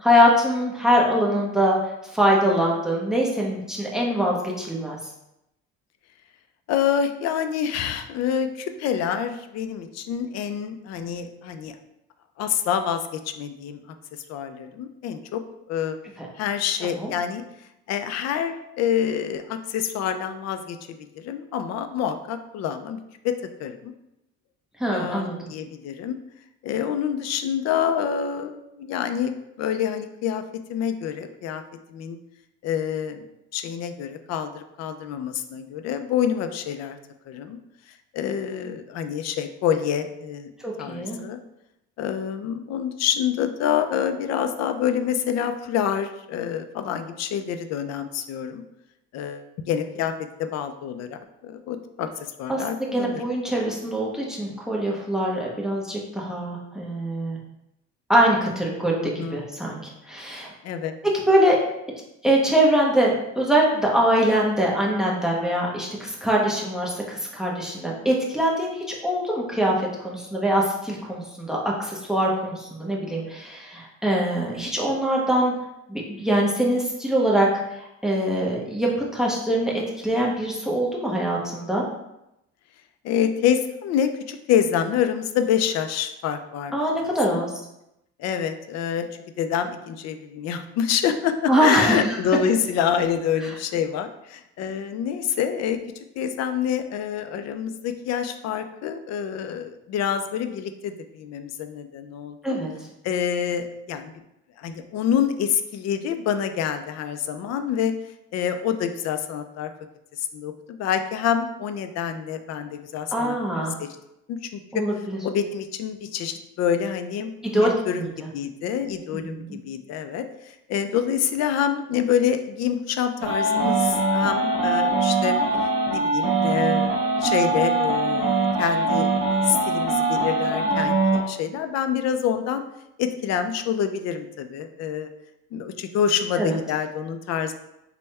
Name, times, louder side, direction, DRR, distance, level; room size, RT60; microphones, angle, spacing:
voice 1, 0.0-5.0 16.2-16.3 16.8-17.1 24.8-25.3 40.6-41.2 52.5-57.4 58.1-60.5 61.3-61.6 62.2-75.5 75.9-77.5 77.8-81.8 86.7-87.5 91.5-92.1 102.4-102.7 113.1-113.8 114.7-115.2 117.5-118.1 119.1-119.6 136.4-136.6, equal, ahead, -3 dB, 0.8 m, -23 dB
voice 2, 6.7-11.8 12.4-13.9 14.3-15.4 15.7-16.0 16.4-17.4 17.9-23.9 24.9-26.2 26.6-30.4 30.7-31.6 31.9-32.2 32.6-33.2 33.5-37.0 37.3-37.6 38.1-40.5 40.8-41.4 42.0-48.6 49.1-50.1 50.4-53.3 59.0-59.4 60.6-60.9 83.0-86.7 88.2-89.1 89.4-102.6 103.0-104.1 104.6-107.9 108.3-109.7 110.2-113.9 114.3-114.6 115.2-125.4 125.9-132.6 133.0-135.1 135.5-137.5, left 8 dB, 65° left, 8 dB, 0.4 m, -27 dB
sound 1, 123.2-131.2, right 3 dB, 50° right, 1.3 m, -22 dB
3.4 x 2.2 x 4.1 m, 0.86 s
cardioid pair, 115°, 29 cm